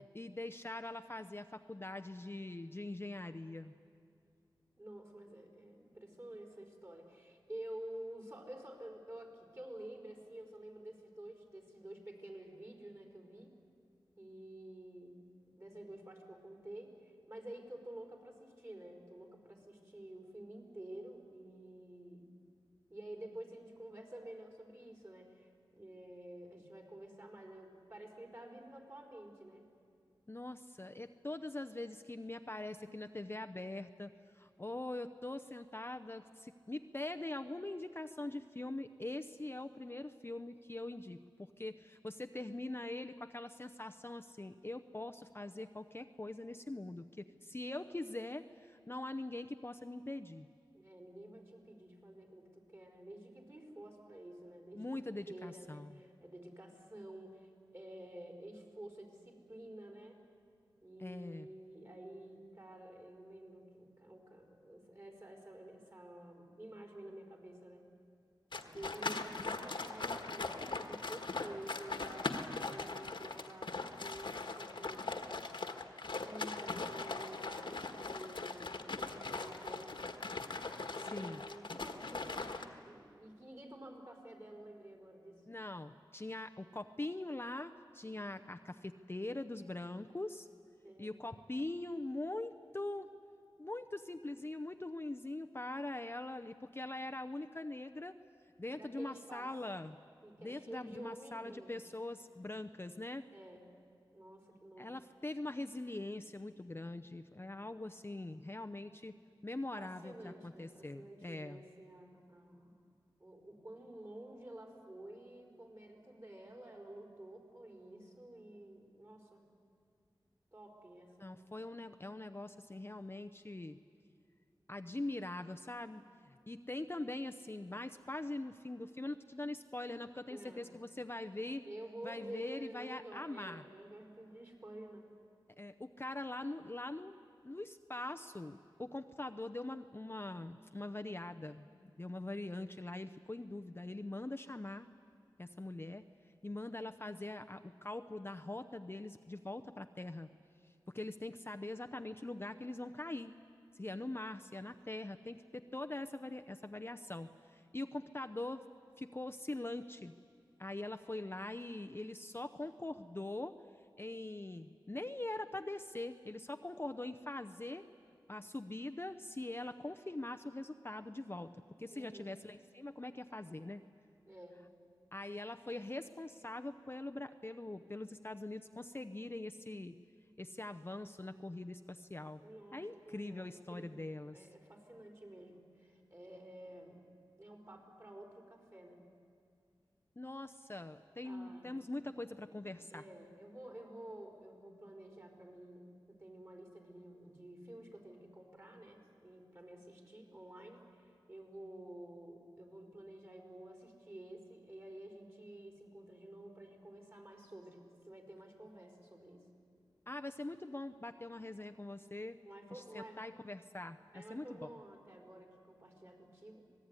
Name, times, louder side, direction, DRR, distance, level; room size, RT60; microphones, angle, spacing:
voice 1, 0.1-3.7 30.3-34.1 34.4-50.5 54.7-55.9 61.0-61.5 81.0-81.4 85.5-90.5 91.0-93.1 93.6-98.1 98.6-100.0 100.4-103.3 104.8-109.1 109.4-111.6 121.2-123.8 124.7-126.0 126.3-131.6 132.0-133.6 135.6-144.9 145.4-146.0 146.4-150.3 150.9-153.3 153.7-158.6 159.0-160.1 160.6-163.5 164.0-167.8 168.3-171.5 171.8-173.8 175.1-179.9 180.4-182.4 182.7-184.5 190.2-193.0 210.1-212.4 212.7-214.7, left 2 dB, 25° left, 8 dB, 0.7 m, -43 dB
voice 2, 4.8-13.5 14.2-15.2 15.5-22.2 22.9-29.7 50.7-54.9 55.3-60.2 60.8-67.9 68.6-75.1 76.2-80.0 80.8-85.4 90.8-91.2 98.7-99.5 100.2-101.7 103.3-103.7 104.1-104.9 109.8-112.8 113.2-119.5 120.5-121.4 130.3-130.7 131.6-135.1 171.9-172.4 174.2-174.6 182.4-187.0 187.4-189.0 191.2-191.8 192.9-207.8 208.0-209.4 212.4-213.3 214.1-216.6, right 1 dB, 35° right, 2 dB, 4.9 m, -51 dB
sound 1, 68.5-82.7, left 3 dB, 70° left, 1.5 m, -40 dB
26.0 x 19.5 x 9.8 m, 2.3 s
wide cardioid pair, 70°, 8 cm